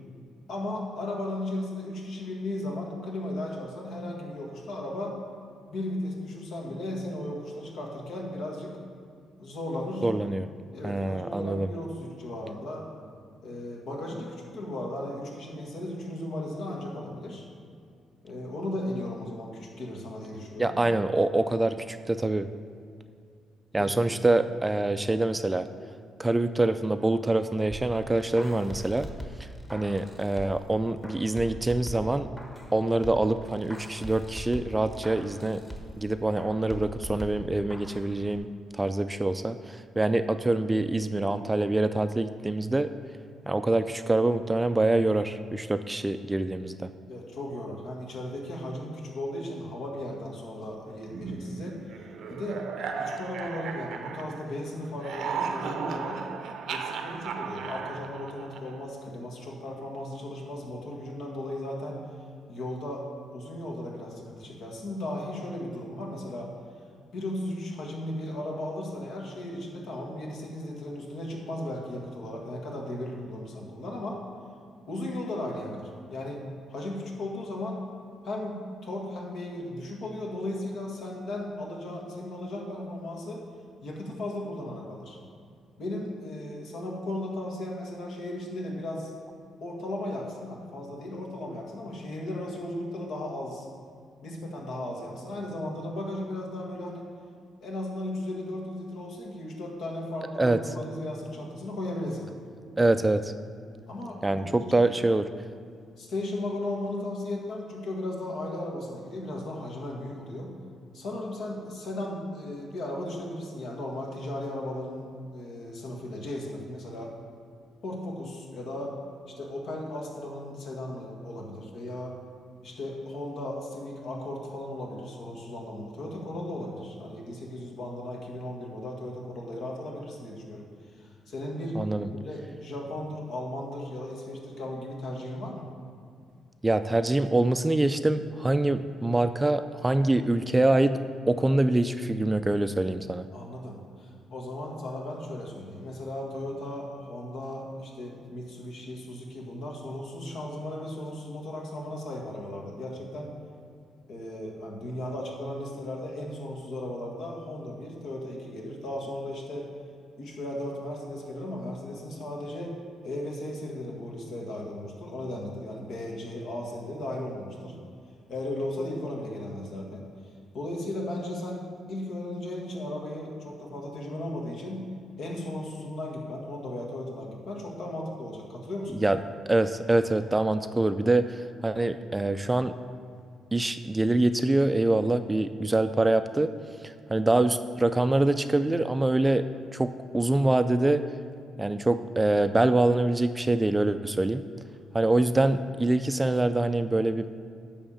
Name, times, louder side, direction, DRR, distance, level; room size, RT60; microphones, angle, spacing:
voice 1, 0.5-5.2 5.7-8.8 9.4-10.1 10.7-12.9 13.4-17.4 18.2-20.8 23.8-24.1 47.1-52.6 53.0-56.2 56.7-62.0 62.5-66.5 67.1-74.2 74.9-76.4 76.7-77.8 78.2-83.4 83.8-85.2 85.8-89.1 89.6-93.7 94.2-97.1 97.6-102.3 103.9-104.9 106.0-110.5 110.9-117.1 117.8-119.0 119.4-122.2 122.6-130.7 130.9-131.9 132.1-135.7 143.3-153.3 154.1-159.7 160.2-162.8 163.0-167.8 168.3-170.1 170.5-174.9 175.2-179.0, left 1 dB, 70° left, -1 dB, 1.7 m, -36 dB
voice 2, 10.0-10.5 10.8-11.7 20.6-22.5 23.7-25.7 26.2-29.1 29.4-32.3 32.7-35.6 36.0-38.5 38.8-42.9 43.5-46.9 100.3-100.6 102.8-103.3 104.2-105.2 131.8-132.1 136.6-141.0 141.3-143.3 179.0-182.7 183.5-186.5 186.8-189.4 189.7-191.1 191.6-194.5 194.9-197.3, right 2 dB, 15° right, 10 dB, 0.3 m, -25 dB
sound 1, 27.7-30.7 31.0-32.7 33.0-36.0 36.4-38.0 38.3-38.4, equal, 10° left, 1.2 m, -41 dB
sound 2, 51.1-54.6 54.9-58.9, right 6 dB, 70° right, 0.6 m, -35 dB
10.5 x 3.6 x 7.2 m, 2.3 s
cardioid pair, 90°, 0 cm